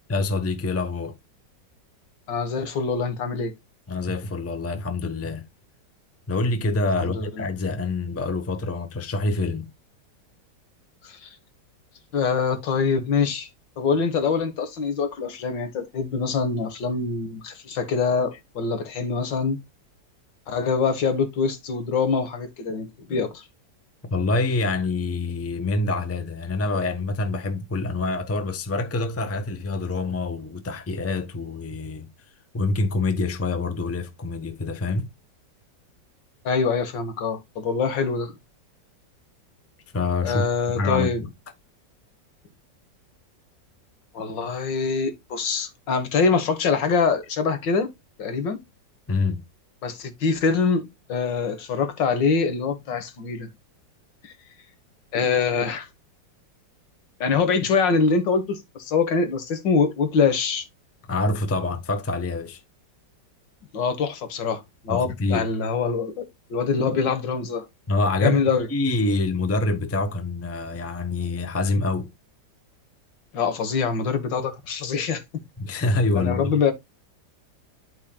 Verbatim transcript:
يا صديقي، ايه الاخبار؟ آه زي الفل والله، انت عامل ايه؟ انا زي الفل والله، الحمد لله. لو قول لي كده، الحمد الواحد لله. قاعد زهقان بقاله فتره، ما ترشح لي فيلم؟ آه طيب ماشي، طب قول لي انت الاول، انت اصلا ايه ذوقك في الافلام؟ يعني انت بتحب مثلا افلام خفيفه كده، ولا بتحب مثلا حاجه بقى فيها بلوت تويست ودراما وحاجات كده؟ يعني بتحب ايه اكتر؟ والله يعني من ده على ده، يعني انا يعني مثلا بحب كل انواع يعتبر، بس بركز اكتر على الحاجات اللي فيها دراما وتحقيقات و... ويمكن كوميديا شويه برضو، ليا في الكوميديا كده، فاهم؟ ايوه ايوه فاهمك. اه طب والله حلو ده. فشوف آه حاجه على طيب. ذوقك. والله بص، انا بتهيألي ما اتفرجتش على حاجه شبه كده تقريبا. امم بس في فيلم آه اتفرجت عليه، اللي هو بتاع اسمه ايه ده؟ آه يعني هو بعيد شويه عن اللي انت قلته، بس هو كان بس اسمه ويبلاش. عارفه طبعا، اتفرجت عليه يا باشا. اه تحفة بصراحة، اللي هو هو بتاع خطير. اللي هو الو- الواد اللي هو بيلعب درامز ده. اه جامد عجبني أوي. فيه، المدرب بتاعه كان آه، يعني حازم قوي. اه فظيع المدرب بتاعه ده، كان فظيع. ايوه. يعني يا رب بقى.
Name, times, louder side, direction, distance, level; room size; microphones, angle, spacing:
voice 1, 0.1-1.1 3.9-5.4 6.3-9.7 24.1-32.1 32.5-35.1 39.9-40.4 40.7-41.3 49.1-49.4 61.1-62.6 64.9-65.5 67.9-72.1 75.6-76.5, left 3 dB, 15° left, 0.6 m, -26 dB
voice 2, 2.3-3.5 7.0-7.2 11.0-11.3 12.1-13.5 13.8-19.6 20.5-23.4 36.5-38.3 40.2-41.2 44.1-47.9 48.2-48.6 49.8-53.5 55.1-55.9 57.2-60.6 63.7-66.2 66.5-67.6 68.2-68.7 73.3-75.2 76.2-76.7, left 5 dB, 80° left, 2.0 m, -24 dB
12.5 x 4.5 x 2.2 m
omnidirectional pair, 2.0 m